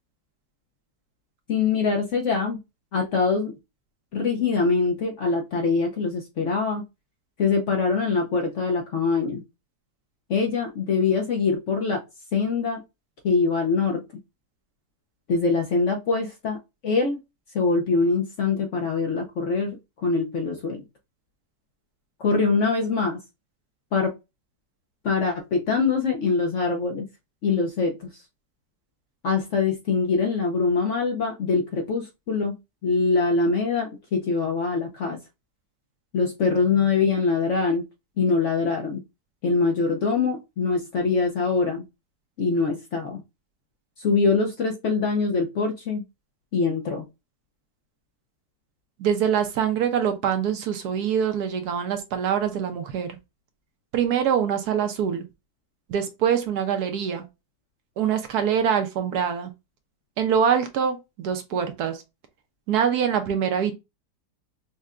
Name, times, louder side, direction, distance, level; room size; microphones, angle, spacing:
voice 1, 1.5-2.6 2.9-3.5 4.1-6.8 7.4-9.4 10.3-12.0 12.3-12.8 13.2-14.0 15.3-16.6 16.8-17.2 17.5-20.8 22.2-23.2 23.9-24.1 25.0-27.1 27.4-28.2 29.2-32.6 32.8-35.2 36.1-37.8 38.2-39.0 39.4-41.8 42.4-43.2 44.0-46.0 46.5-47.1, left 4 dB, 65° left, 0.8 m, -23 dB
voice 2, 49.0-53.2 53.9-55.2 55.9-57.2 58.0-59.5 60.2-62.0 62.7-63.7, right 8 dB, 75° right, 1.1 m, -24 dB
5.4 x 2.2 x 2.4 m
omnidirectional pair, 1.8 m